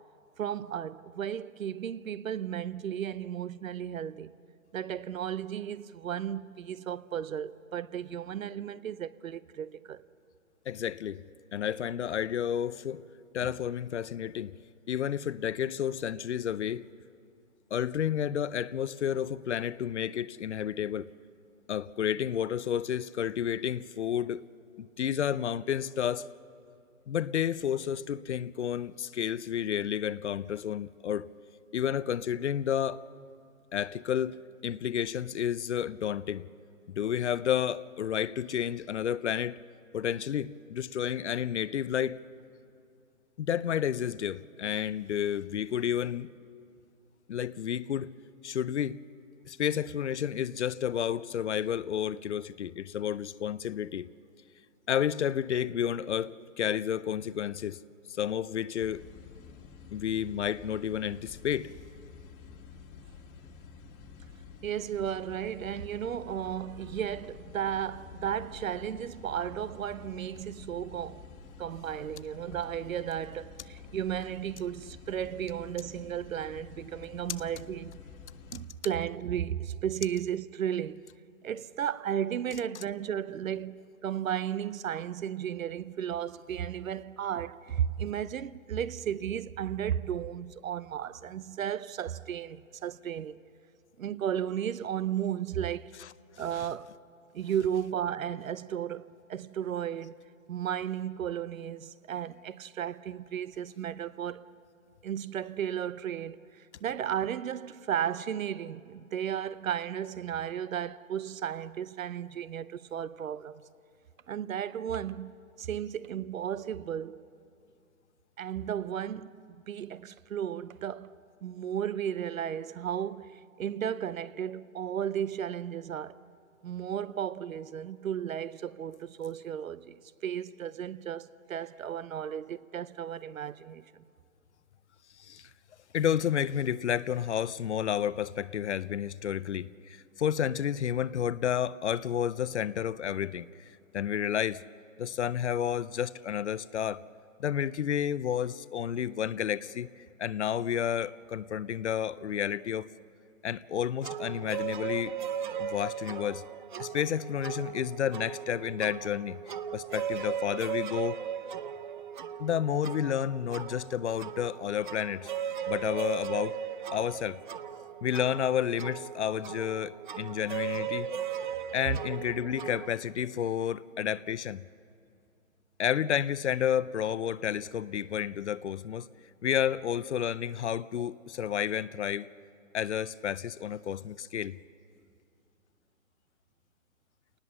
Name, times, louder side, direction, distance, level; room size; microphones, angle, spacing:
voice 1, 0.4-4.3 4.7-10.0 13.4-13.5 64.6-71.3 71.6-78.0 78.5-81.1 81.4-93.4 94.0-96.0 96.4-96.9 97.3-100.2 100.5-104.5 105.0-113.6 114.3-115.3 115.6-117.2 118.4-121.1 121.4-126.2 126.6-133.8, right 9 dB, 70° right, 0.8 m, -34 dB
voice 2, 10.7-11.2 11.5-13.0 13.3-14.5 14.9-16.9 17.7-21.1 21.7-24.5 24.8-26.2 27.1-31.3 31.7-33.0 33.7-36.4 36.9-39.6 39.9-42.2 43.4-46.3 47.3-48.1 48.4-49.0 49.5-54.1 54.9-57.8 58.1-59.1 59.9-61.7 82.7-82.8 96.0-96.7 97.5-97.6 135.2-135.5 135.9-143.5 143.9-144.6 145.0-147.0 147.4-149.9 150.2-152.9 153.4-155.1 155.6-156.4 156.8-161.2 162.4-165.3 165.7-166.6 166.9-167.4 168.0-171.1 171.7-174.6 175.8-179.1 179.4-182.3 182.7-184.6, left 9 dB, 55° left, 0.6 m, -31 dB
sound 1, 58.8-78.7, left 6 dB, 15° left, 1.6 m, -49 dB
sound 2, 154.0-172.9, right 8 dB, 35° right, 0.6 m, -37 dB
28.5 x 19.5 x 7.1 m
hypercardioid pair, 160°, 42 cm